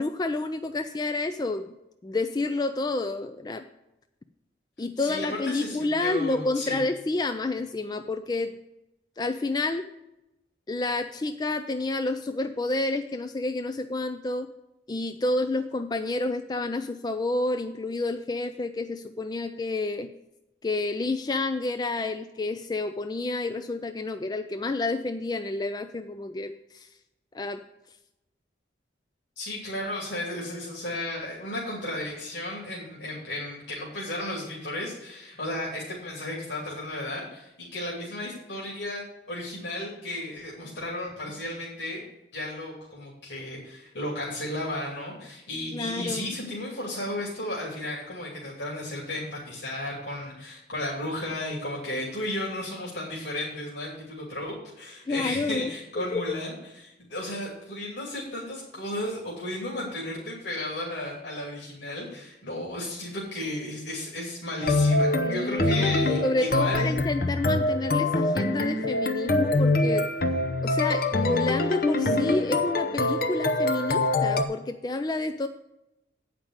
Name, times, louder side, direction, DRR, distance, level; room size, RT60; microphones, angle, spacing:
voice 1, 0.0-1.7 2.0-3.6 4.8-8.5 9.2-9.8 10.7-14.5 14.9-20.1 20.6-26.9 27.3-27.6 45.7-46.4 55.1-55.7 56.0-56.4 65.3-70.1 70.6-75.5, left 2 dB, 20° left, 8 dB, 0.3 m, -29 dB
voice 2, 5.0-6.8 29.4-42.0 42.3-67.0, left 1 dB, 75° left, -4 dB, 2.7 m, -34 dB
sound 1, 64.6-74.4, left 2 dB, 55° left, 0.8 m, -24 dB
8.9 x 5.2 x 7.6 m, 0.91 s
head